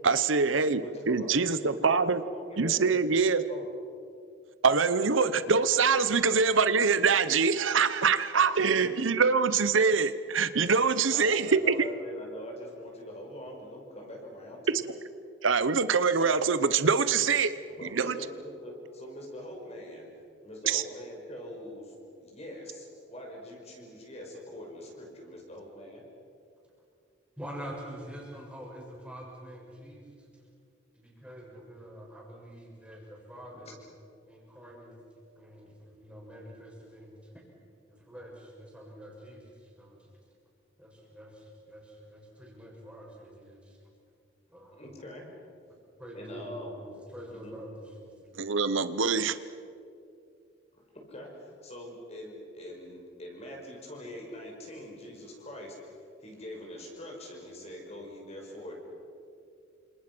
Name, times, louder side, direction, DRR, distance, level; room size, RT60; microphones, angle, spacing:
voice 1, 0.0-2.2 2.6-3.4 4.6-11.7 15.4-17.5 18.0-18.2 20.7-20.8 48.4-49.4, right 5 dB, 85° right, 13 dB, 0.9 m, -24 dB
voice 2, 0.7-1.3 1.6-3.0 3.5-3.7 5.2-5.4 8.8-9.0 11.1-14.9 17.6-20.0 20.4-22.0 22.2-26.0 33.5-33.7 44.7-45.3 46.1-46.7 47.3-47.5 50.7-58.7, left 1 dB, 35° left, 0 dB, 5.9 m, -43 dB
voice 3, 27.4-30.4 30.9-33.8 34.3-35.0 35.4-37.4 37.9-40.1 40.8-43.9 44.5-44.8 46.0-48.2, equal, 5° right, -3 dB, 6.8 m, -46 dB
29.0 x 26.5 x 6.2 m, 2.5 s
head